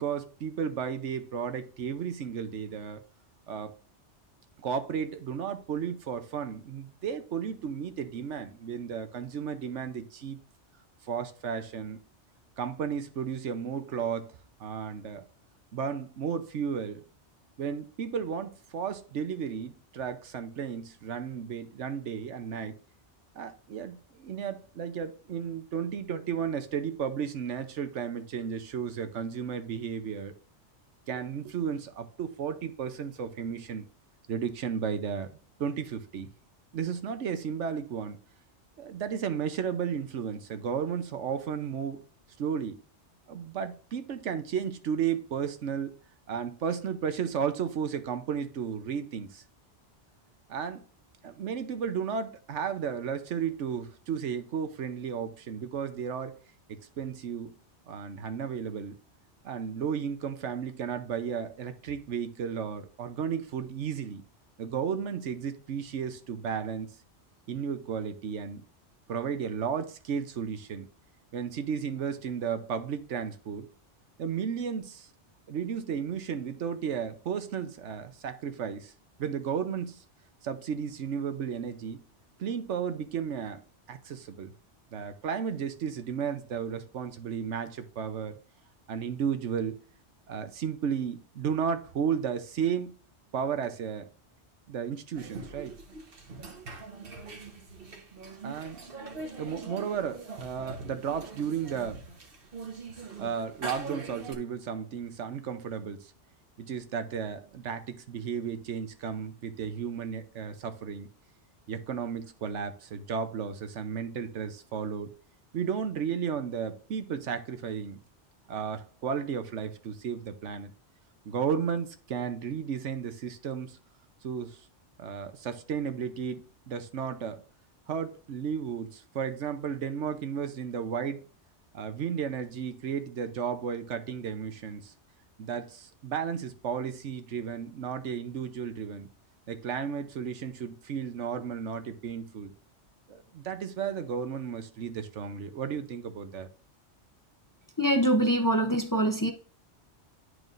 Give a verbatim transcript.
because people buy their product every single day. The uh, corporate do not pollute for fun, they pollute to meet a demand. When the consumer demand the cheap fast fashion, companies produce a more cloth and uh, burn more fuel. When people want fast delivery, trucks and planes run, ba- run day and night. Uh, yeah, in a, like a, in twenty twenty-one, a study published in Natural Climate Changes shows a consumer behavior can influence up to forty percent of emission reduction by the twenty fifty. This is not a symbolic one. Uh, That is a measurable influence. Uh, Governments often move slowly, uh, but people can change today. Personal and personal pressures also force a company to rethink. And uh, many people do not have the luxury to choose a eco-friendly option because they are expensive and unavailable, and low income family cannot buy a electric vehicle or organic food easily. The governments exist precious to balance inequality and provide a large scale solution. When cities invest in the public transport, the millions reduce the emission without a personal uh, sacrifice. When the government subsidies renewable energy, clean power became uh, accessible. The climate justice demands the responsibly match power and individual uh, simply do not hold the same power as uh, the institutions, right? And the, mo- moreover, uh, the drops during the uh, lockdowns also reveal some things uncomfortables, which is that uh, drastic behavior change come with a human uh, suffering, economics collapse, uh, job losses, and mental stress followed. We don't really on the people sacrificing our quality of life to save the planet. Governments can redesign the systems so uh, sustainability does not uh, hurt livelihoods. For example, Denmark invests in the white uh, wind energy, create the job while cutting the emissions. That's balance is policy driven, not a individual driven. The climate solution should feel normal, not a painful. That is where the government must lead the strongly. What do you think about that? Yeah, I do believe all of these policies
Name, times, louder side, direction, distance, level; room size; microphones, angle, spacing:
voice 1, 0.0-3.0 3.5-3.8 4.6-10.4 11.1-12.0 12.6-14.3 14.6-15.2 15.7-17.0 17.6-22.8 23.3-30.3 31.1-33.9 34.3-36.3 36.7-38.2 38.8-42.0 42.4-42.8 43.3-45.9 46.3-49.4 50.5-50.8 51.2-56.4 56.7-57.5 57.9-59.0 59.4-64.2 64.6-66.9 67.5-68.6 69.1-70.9 71.3-73.7 74.2-75.1 75.5-78.9 79.2-80.0 80.4-82.0 82.4-83.6 83.9-84.5 84.9-88.4 88.9-89.8 90.3-92.9 93.3-94.1 94.7-95.8 98.4-98.8 99.4-102.0 103.2-106.1 106.6-111.1 111.7-115.1 115.5-118.0 118.5-120.7 121.3-123.8 124.2-124.6 125.0-127.4 127.9-131.2 131.7-134.9 135.4-139.1 139.5-142.5 143.1-146.5, right 7 dB, 85° right, 1.2 m, -33 dB
sound 1, 95.1-104.3, right 3 dB, 55° right, 1.4 m, -42 dB
voice 2, 147.8-149.3, right 1 dB, 20° left, 0.6 m, -24 dB
10.5 x 4.8 x 2.5 m
omnidirectional pair, 1.2 m